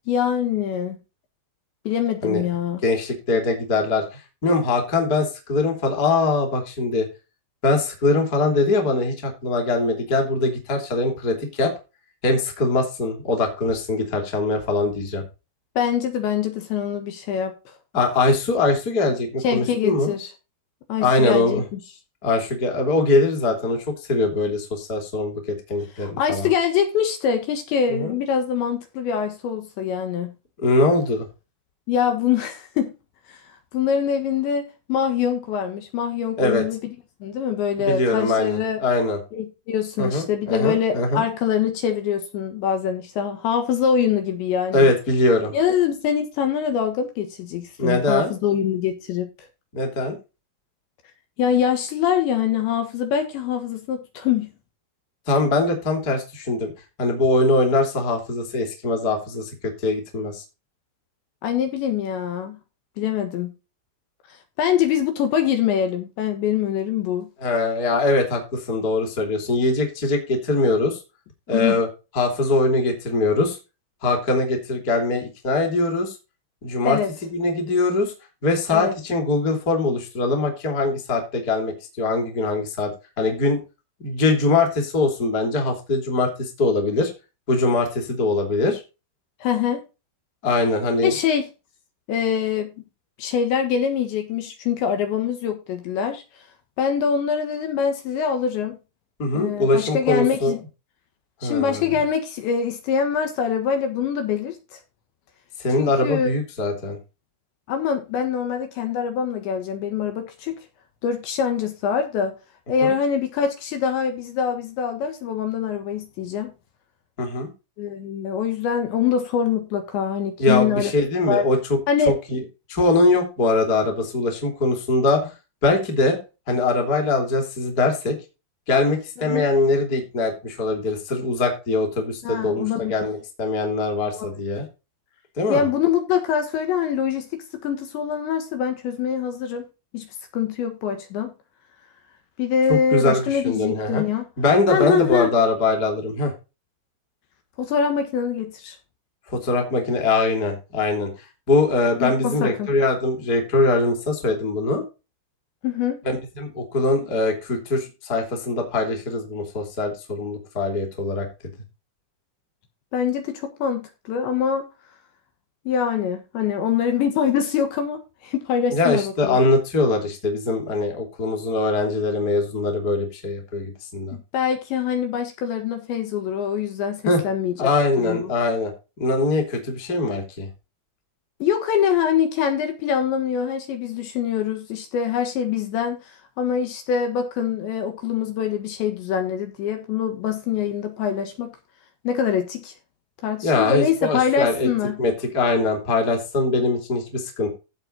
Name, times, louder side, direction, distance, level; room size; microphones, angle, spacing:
voice 1, 0.1-1.0 1.9-2.8 15.8-17.7 19.4-20.3 20.9-21.8 26.0-30.3 31.9-32.9 33.3-33.4 33.7-37.0 37.2-38.8 39.3-44.9 45.5-49.3 51.4-54.5 61.4-62.6 63.0-63.5 64.6-67.3 71.5-71.8 76.9-77.1 78.7-78.9 89.4-89.8 91.0-91.5 92.1-92.7 93.2-96.2 96.8-98.8 99.3-100.6 101.4-104.8 105.8-106.3 107.7-110.6 111.0-112.4 112.7-116.5 117.8-120.9 121.3-121.5 121.9-122.2 129.3-129.5 132.2-133.1 134.1-134.3 135.5-139.7 139.9-141.3 142.4-144.3 144.7-145.3 147.6-148.8 152.0-152.7 155.6-156.0 162.9-164.7 165.7-169.4 174.3-177.7 178.0-178.3 181.4-191.5 192.1-192.7 193.2-195.0, left 8 dB, 70° left, 3.5 m, -24 dB
voice 2, 2.8-4.0 4.4-7.1 7.6-11.7 12.2-15.2 17.9-20.1 21.0-21.6 22.2-23.8 24.1-26.5 27.9-28.1 30.6-31.3 36.4-36.6 37.9-39.2 40.0-41.2 44.7-45.5 47.8-48.3 49.7-50.2 55.3-56.7 57.0-59.5 59.8-60.4 67.4-71.0 71.5-71.9 72.1-73.6 74.0-76.1 76.6-77.0 77.3-78.1 78.4-82.9 83.2-83.6 84.0-87.1 87.5-88.8 90.4-91.1 99.2-100.5 101.4-101.9 105.6-107.0 112.8-112.9 117.2-117.5 120.4-121.8 122.1-122.4 122.7-125.3 125.6-126.2 126.5-128.2 128.7-134.7 135.4-135.7 142.7-144.0 144.4-146.3 149.3-151.1 151.5-154.8 156.0-161.3 168.7-174.2 177.0-177.2 177.6-178.7 179.0-180.5 193.4-194.7 195.0-197.5, left 3 dB, 25° left, 2.5 m, -22 dB
15.5 x 5.4 x 4.0 m
omnidirectional pair, 5.8 m